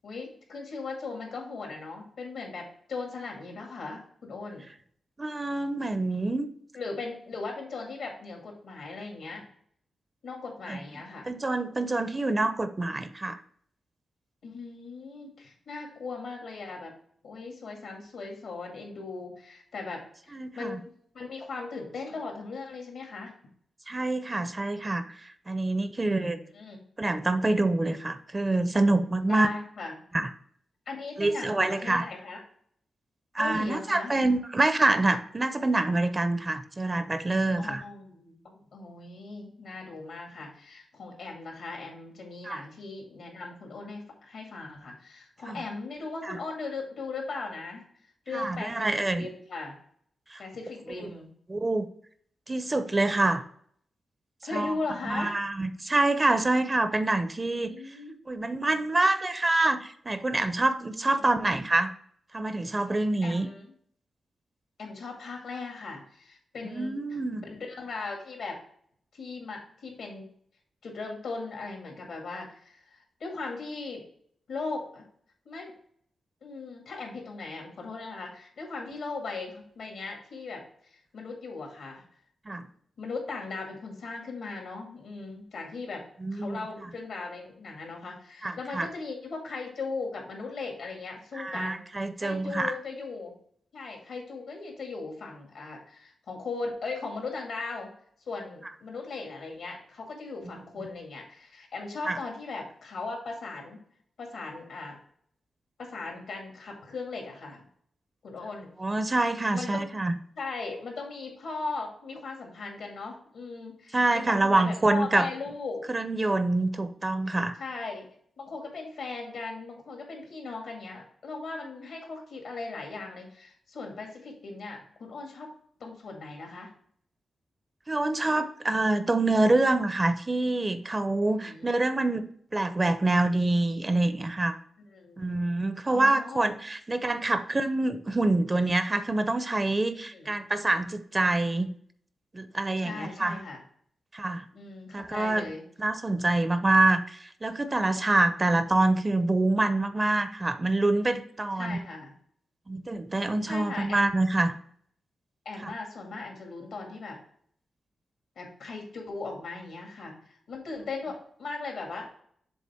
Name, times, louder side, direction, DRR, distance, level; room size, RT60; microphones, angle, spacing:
voice 1, 0.0-4.6 6.7-9.4 10.2-11.3 14.4-16.9 17.2-23.3 26.0-26.8 29.3-30.0 30.9-32.4 33.4-34.1 37.6-47.8 48.3-49.8 50.4-51.3 54.4-55.3 57.6-58.2 61.0-61.2 63.2-63.7 64.8-68.6 69.1-70.3 70.8-74.0 74.5-75.0 75.5-75.7 76.4-82.0 83.0-86.0 86.3-93.3 93.7-97.9 98.3-103.8 104.2-105.0 105.8-107.6 108.2-108.7 109.5-109.9 110.4-115.8 117.6-118.1 118.4-125.5 125.8-126.7 131.3-132.0 134.9-135.2 135.9-136.5 140.0-140.4 142.8-143.6 144.5-145.6 151.6-152.1 153.5-154.0 155.5-157.2 158.4-162.2, left 3 dB, 80° left, 1 dB, 2.1 m, -38 dB
voice 2, 5.2-6.5 10.7-10.8 11.3-13.4 20.3-20.8 23.9-26.4 27.0-29.5 30.1-30.3 31.2-32.1 33.3-37.8 42.4-42.6 45.5-45.6 46.2-46.4 48.3-49.3 50.3-50.4 51.0-51.1 51.5-51.9 52.5-53.4 54.5-54.7 55.0-58.0 58.3-61.9 62.3-63.5 66.6-67.4 82.5-82.6 86.2-86.7 88.4-88.9 91.4-92.7 102.1-102.2 108.8-110.1 113.9-115.3 115.9-117.6 127.9-134.6 135.2-141.7 142.3-143.4 144.1-144.5 144.9-145.5 145.8-151.8 152.7-154.5 155.6-155.7, right 2 dB, 25° right, 11 dB, 0.6 m, -26 dB
7.2 x 3.5 x 4.4 m, 0.63 s
cardioid pair, 75°, 0 cm